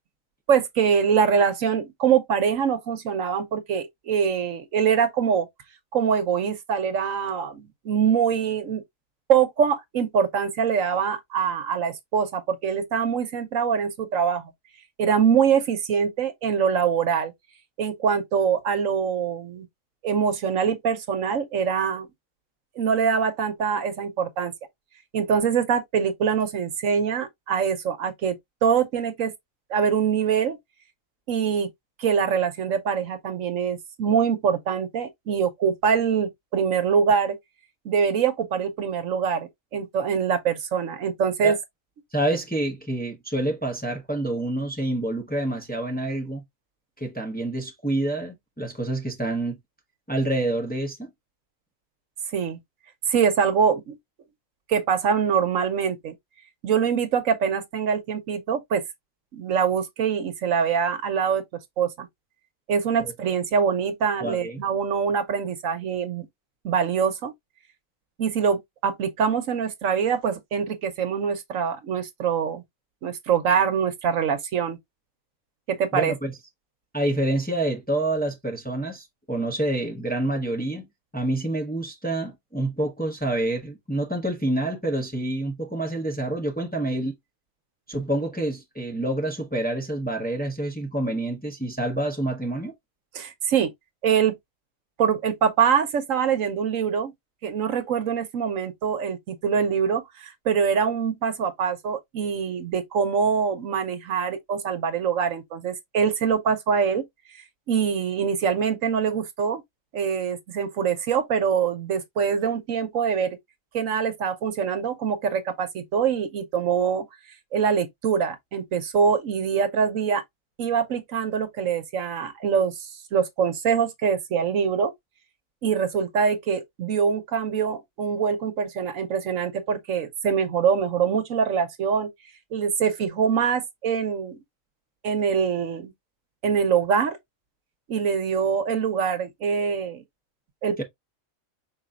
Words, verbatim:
pues que la relación como pareja no funcionaban porque eh, él era como, como egoísta, él era muy poco importancia le daba a, a la esposa porque él estaba muy centrado en su trabajo, era muy eficiente en lo laboral, en cuanto a lo emocional y personal, era, no le daba tanta esa importancia. Entonces esta película nos enseña a eso, a que todo tiene que haber un nivel y que la relación de pareja también es muy importante y ocupa el primer lugar, debería ocupar el primer lugar en, en la persona. Entonces... Sabes que, que suele pasar cuando uno se involucra demasiado en algo que también descuida las cosas que están alrededor de esta. Sí, sí, es algo que pasa normalmente. Yo lo invito a que apenas tenga el tiempito, pues la busque y, y se la vea al lado de tu esposa. Es una experiencia bonita, okay. Le deja a uno un aprendizaje valioso y si lo aplicamos en nuestra vida, pues enriquecemos nuestra, nuestro, nuestro hogar, nuestra relación. ¿Qué te parece? Bueno, pues, a diferencia de todas las personas, o no sé, de gran mayoría, a mí sí me gusta un poco saber, no tanto el final, pero sí un poco más el desarrollo. Cuéntame, él, supongo que eh, logra superar esas barreras, esos inconvenientes y salva a su matrimonio. Sí, el, por, el papá se estaba leyendo un libro, que no recuerdo en este momento el título del libro, pero era un paso a paso y de cómo manejar o salvar el hogar. Entonces él se lo pasó a él y inicialmente no le gustó, eh, se enfureció, pero después de un tiempo de ver que nada le estaba funcionando, como que recapacitó y, y tomó la lectura, empezó y día tras día iba aplicando lo que le decía, los, los consejos que decía el libro, y resulta de que dio un cambio, un vuelco impresionante porque se mejoró, mejoró mucho la relación, se fijó más en, en, el, en el hogar y le dio el lugar, eh, el,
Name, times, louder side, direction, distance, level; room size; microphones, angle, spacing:
voice 1, 0.5-5.5 5.9-8.8 9.3-14.5 15.0-17.3 17.8-19.7 20.0-22.1 22.8-24.5 25.1-29.3 29.7-30.6 31.3-31.7 32.0-37.4 37.8-41.5 52.3-52.6 53.1-53.9 54.7-56.1 56.6-58.8 59.3-61.4 61.8-62.1 62.7-66.3 66.6-67.3 68.2-72.6 73.0-74.8 75.7-76.2 93.1-93.7 94.0-94.3 95.0-97.1 97.4-107.0 107.7-109.6 109.9-113.4 113.7-117.0 117.5-120.2 120.6-124.9 125.6-132.1 132.5-134.4 135.0-135.9 136.4-137.2 137.9-140.0 140.6-140.8, right 7 dB, 70° right, 1.2 m, -24 dB
voice 2, 42.1-46.4 47.0-49.6 50.1-51.1 63.0-63.1 64.2-64.6 75.9-76.3 76.9-80.9 81.1-87.1 87.9-92.7 140.8-140.9, right 1 dB, 5° left, 0.9 m, -27 dB
5.4 x 4.1 x 2.4 m
omnidirectional pair, 1.4 m